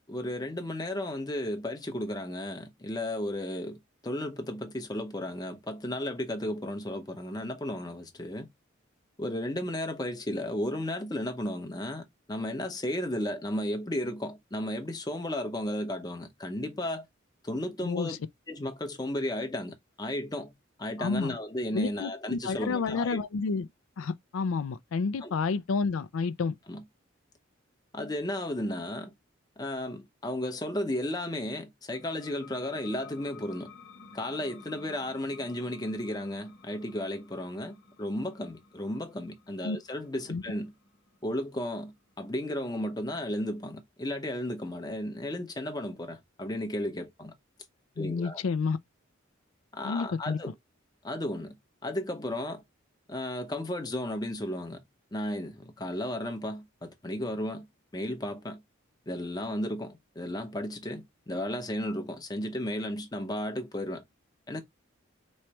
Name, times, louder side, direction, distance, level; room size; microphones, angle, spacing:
voice 1, 0.1-8.5 9.2-17.1 17.4-18.2 18.5-20.5 20.8-23.2 25.2-25.3 26.7-26.8 27.9-29.1 29.6-33.7 34.1-40.7 41.2-47.3 48.0-48.4 49.7-50.5 51.0-51.6 51.8-52.6 53.1-54.8 55.1-57.7 57.9-58.6 59.1-64.0 64.5-64.6, left 1 dB, 20° left, 0.7 m, -34 dB
voice 2, 17.8-18.2 21.0-21.3 21.7-23.7 24.0-26.5 39.6-39.8 40.3-40.4 48.0-48.8 49.8-50.4, left 4 dB, 80° left, 0.4 m, -30 dB
sound 1, 31.9-43.2, left 4 dB, 50° left, 0.9 m, -54 dB
4.4 x 3.2 x 2.9 m
head